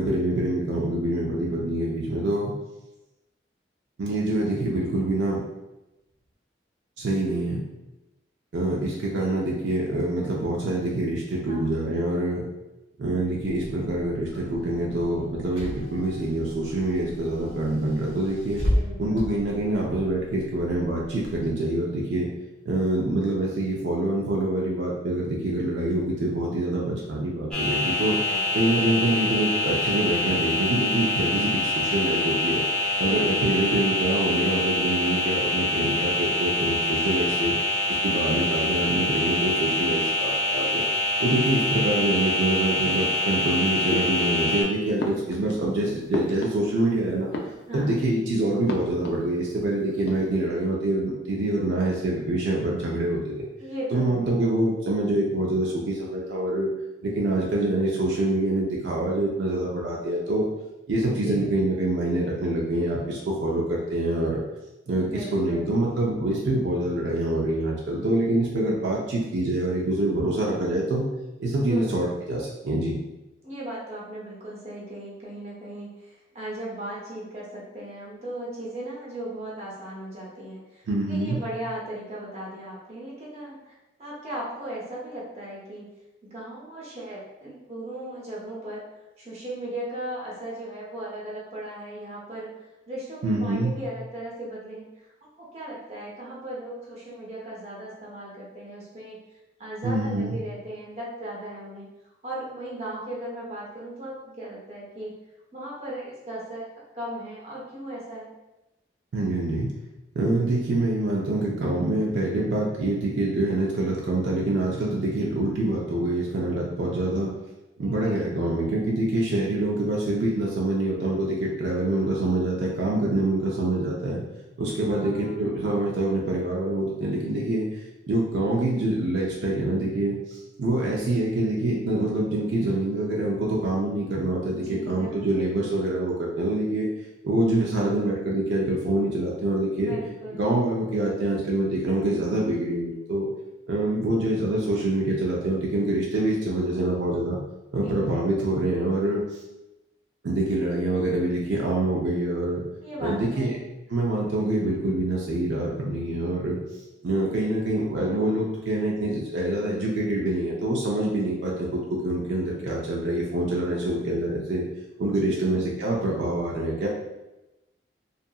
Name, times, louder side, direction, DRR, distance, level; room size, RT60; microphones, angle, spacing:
voice 1, 0.0-2.5 4.0-5.4 7.0-7.6 8.5-12.5 13.0-18.7 19.0-22.3 22.7-28.2 28.5-32.6 33.0-37.6 37.9-40.8 41.2-47.3 47.7-53.5 53.9-56.7 57.0-60.5 60.9-64.4 64.9-71.1 71.4-72.9 80.9-81.4 93.2-93.7 99.8-100.4 109.1-109.7 110.1-117.3 117.8-124.2 124.6-127.8 128.1-136.9 137.2-140.0 140.4-143.3 143.7-147.4 147.7-149.4 150.2-152.6 153.0-153.6 153.9-156.6 157.0-164.7 165.0-166.9, right 1 dB, 75° right, -3 dB, 0.4 m, -25 dB
Car / Engine, 13.2-21.5, equal, 90° right, 1.0 m, -34 dB
voice 2, 18.7-19.4 28.2-28.7 33.0-33.4 39.2-39.9 47.7-47.9 53.6-54.2 61.0-61.5 65.0-65.9 71.7-72.0 73.4-83.7 84.0-85.9 86.2-88.8 89.2-92.6 92.9-94.9 95.4-101.9 102.2-105.1 105.5-106.7 106.9-108.3 117.8-118.6 124.9-125.4 134.5-135.5 139.8-140.5 147.8-148.2 152.8-153.6 165.0-165.5, right 1 dB, 35° right, -5 dB, 0.8 m, -37 dB
sound 1, 27.5-44.6, left 1 dB, 5° left, 0.5 m, -25 dB
sound 2, 43.9-44.6 45.0-47.0 47.2-48.1 48.7-49.7 49.9-50.5, left 2 dB, 65° left, 0.3 m, -35 dB
2.7 x 2.4 x 2.3 m, 0.98 s
head